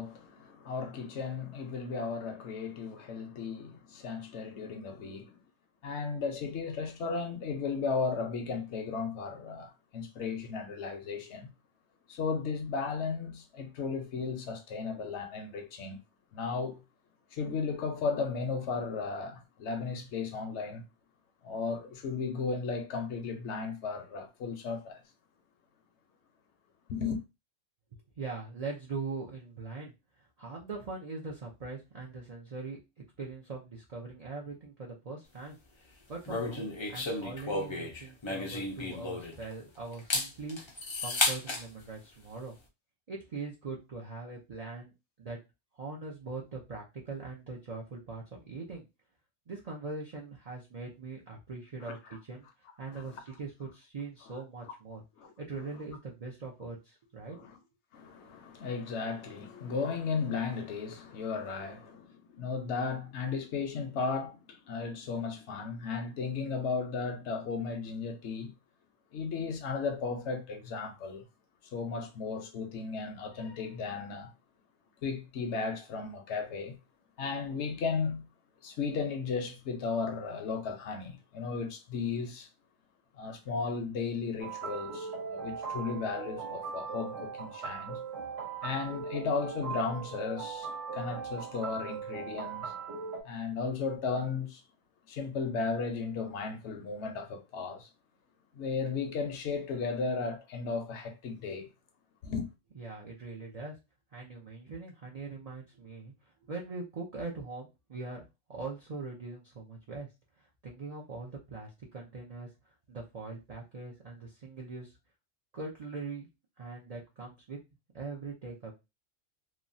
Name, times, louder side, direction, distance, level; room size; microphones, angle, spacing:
voice 1, 0.0-5.4 5.8-11.5 12.1-16.0 16.3-16.8 17.3-20.8 21.4-25.0 26.9-27.2 51.8-51.9 52.9-53.2 55.2-55.3 57.3-57.5 57.9-68.5 69.1-71.2 71.6-74.3 75.0-76.8 77.2-78.3 78.6-82.5 83.2-88.0 88.6-92.7 93.2-94.6 95.1-97.9 98.5-101.7 102.2-102.5, left 5 dB, 65° left, 0.9 m, -35 dB
voice 2, 27.9-32.8 33.2-35.6 36.1-36.6 36.9-42.6 43.1-45.4 45.8-48.9 49.5-52.5 52.8-55.0 55.4-57.5 102.8-103.8 104.1-108.2 108.5-110.1 110.6-112.5 112.9-115.0 115.5-116.3 116.6-117.6 117.9-118.7, right 3 dB, 45° right, 0.5 m, -41 dB
sound 1, 36.3-39.5 39.9-41.6, left 2 dB, 45° left, 0.3 m, -33 dB
sound 2, 84.4-93.2, right 5 dB, 70° right, 1.3 m, -39 dB
3.0 x 2.3 x 2.6 m
omnidirectional pair, 1.3 m